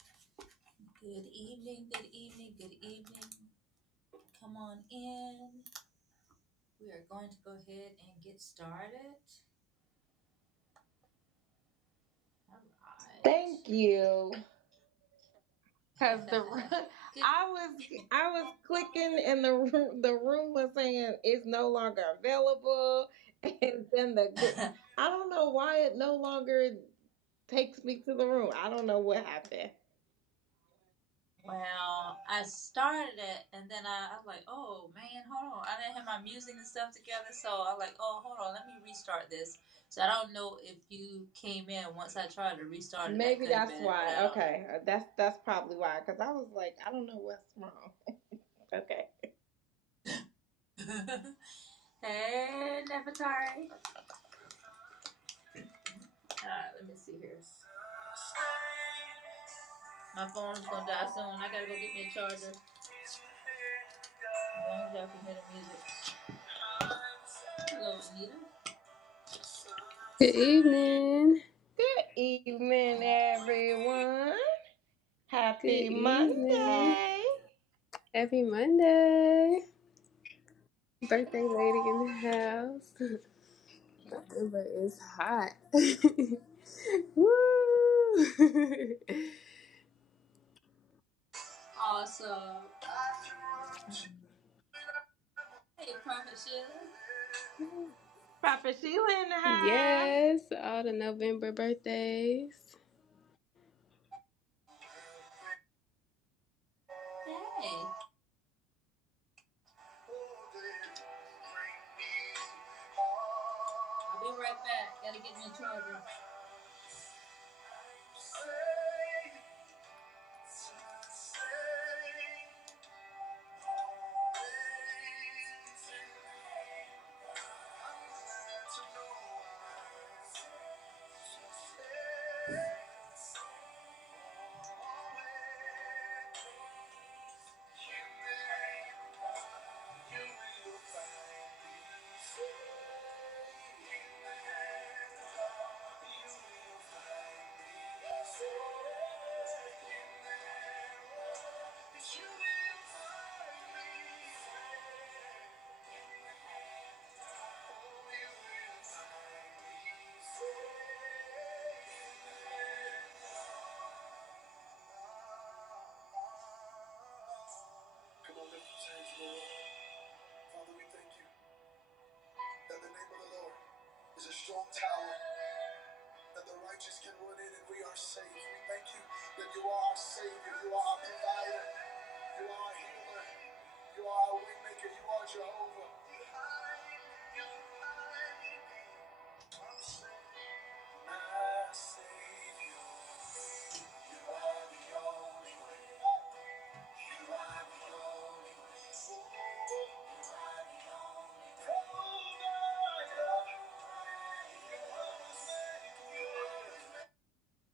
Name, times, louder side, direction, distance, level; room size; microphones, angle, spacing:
voice 1, 0.8-3.5 4.1-5.7 6.8-9.4 12.5-13.2 16.1-16.7 17.1-17.2 18.4-18.5 18.7-19.4 24.4-24.7 31.4-44.4 50.0-50.2 50.8-71.0 72.8-74.0 81.0-82.4 91.3-94.1 94.7-95.0 95.4-98.4 104.7-105.5 106.9-108.0 109.8-207.0, right 4 dB, 35° right, 1.3 m, -43 dB
voice 2, 13.2-14.4 16.0-24.5 25.0-26.9 27.5-29.7 43.1-47.9 48.7-49.1 71.8-74.7 75.3-77.5 98.4-100.1, right 14 dB, 60° right, 0.3 m, -32 dB
voice 3, 70.2-71.4 75.6-76.9 78.1-79.7 81.0-83.2 84.0-86.4 86.7-89.7 94.1-94.2 97.6-97.9 99.5-102.5, left 6 dB, 30° left, 0.3 m, -28 dB
3.2 x 2.2 x 3.3 m
figure-of-eight pair, 70°, 0 cm